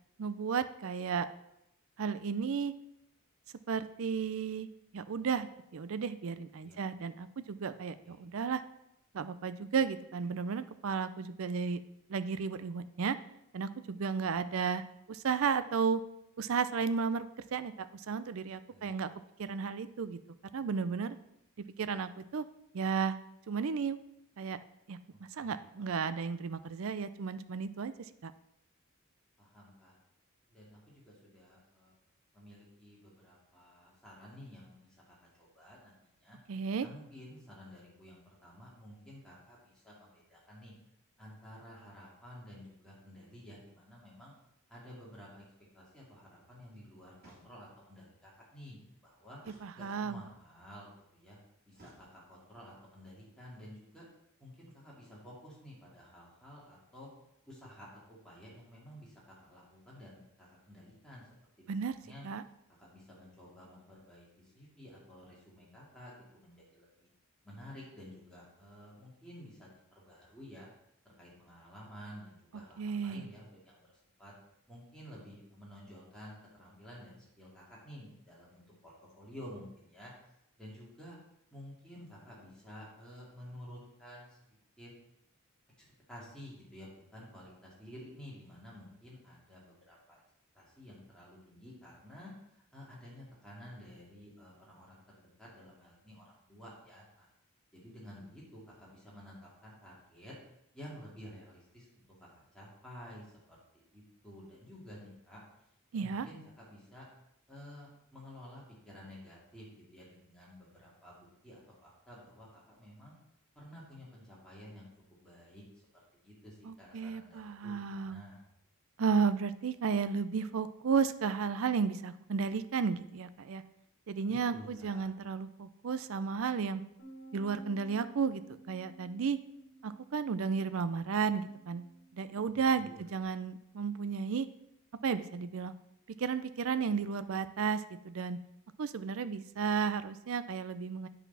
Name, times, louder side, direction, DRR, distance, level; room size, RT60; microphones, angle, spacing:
voice 1, 0.2-1.3 2.0-2.7 3.7-4.7 4.9-8.6 9.1-11.8 12.1-13.2 13.5-16.0 16.4-17.2 17.5-19.1 19.5-20.2 20.5-21.2 21.8-22.5 22.7-23.2 23.5-24.0 24.4-24.6 24.9-27.9 28.2-28.3 36.5-36.9 49.6-50.2 61.7-61.9 62.2-62.4 72.8-73.2 105.9-106.3 116.6-118.2 119.0-123.6 124.1-126.8 127.3-129.4 129.8-131.8 132.1-134.5 135.0-135.7 136.2-138.4 138.8-141.1, right 6 dB, 65° right, 13 dB, 0.4 m, -33 dB
voice 2, 25.1-26.2 29.4-29.9 30.5-31.9 32.3-36.4 36.8-40.7 41.2-44.3 44.7-45.4 45.7-49.4 49.7-51.4 51.7-54.0 54.4-57.1 57.5-61.3 61.6-62.3 62.8-67.1 67.4-70.7 71.2-74.3 74.7-81.2 81.5-84.9 85.8-90.2 90.5-97.3 97.7-100.3 100.7-103.3 103.9-105.4 106.0-107.1 107.5-109.7 109.9-113.1 113.5-114.9 115.2-118.4 124.3-125.1 132.5-133.1, equal, 5° left, -6 dB, 2.3 m, -52 dB
sound 1, 47.2-47.9 49.4-50.4 51.7-52.6, right 1 dB, 45° right, 2.5 m, -61 dB
Bass guitar, 127.0-133.2, right 3 dB, 60° left, 1.7 m, -55 dB
8.3 x 4.2 x 5.5 m, 0.82 s
head